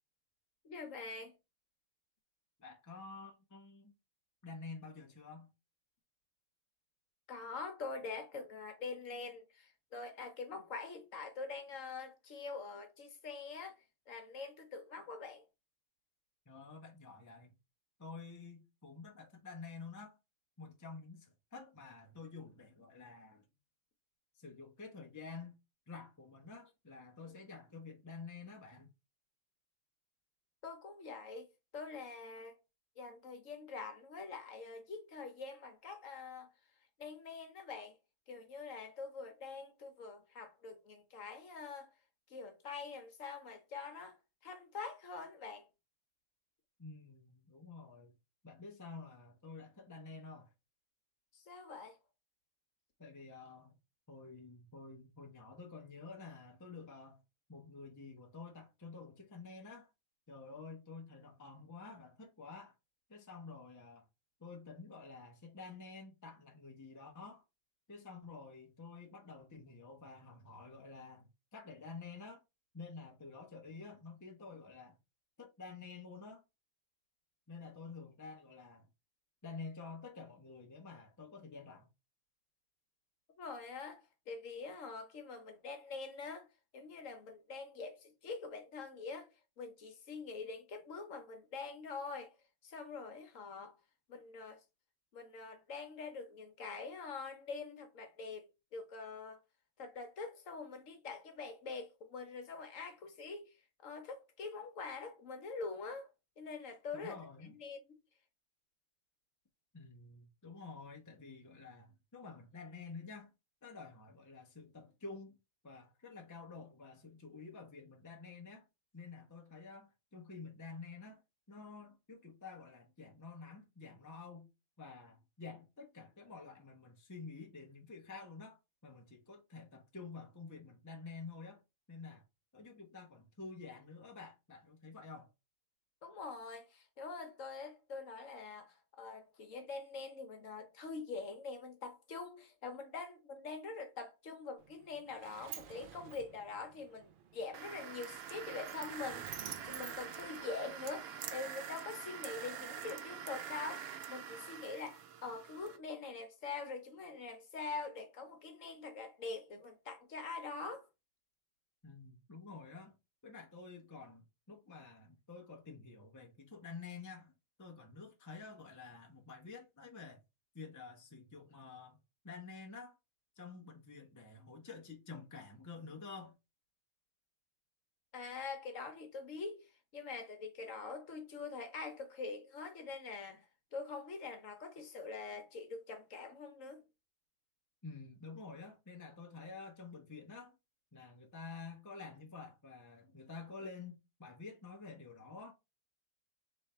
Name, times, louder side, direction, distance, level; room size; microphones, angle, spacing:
voice 1, 0.6-1.3 7.3-15.4 30.6-32.6 33.0-36.5 37.0-38.0 38.3-41.9 42.3-45.7 51.3-52.0 83.4-92.4 92.6-93.8 94.1-94.6 95.1-99.4 99.8-103.6 103.8-106.1 106.4-107.1 107.5-107.8 136.0-160.9 178.1-186.8, left 4 dB, 65° left, 1.2 m, -45 dB
voice 2, 2.6-3.9 4.4-5.5 16.5-17.5 18.0-20.2 20.6-23.4 24.4-25.5 25.9-28.9 46.8-48.1 48.4-50.5 53.0-53.7 54.1-57.2 57.5-59.9 60.3-62.7 63.1-64.0 64.4-67.4 67.9-72.4 72.7-75.0 75.4-76.4 77.5-78.9 79.4-81.9 106.9-107.5 109.7-113.3 113.6-115.3 115.6-118.6 118.9-121.2 121.5-124.5 124.8-131.6 131.9-132.2 132.5-135.3 161.8-163.0 163.2-167.3 167.6-170.2 170.5-172.0 172.2-173.0 173.4-176.3 187.8-190.6 190.9-195.5, left 4 dB, 15° left, 0.7 m, -50 dB
Sliding door, 144.6-151.0, right 8 dB, 65° right, 0.5 m, -51 dB
sound 1, 147.5-155.8, right 8 dB, 85° right, 1.2 m, -46 dB
3.4 x 3.2 x 4.2 m
omnidirectional pair, 1.5 m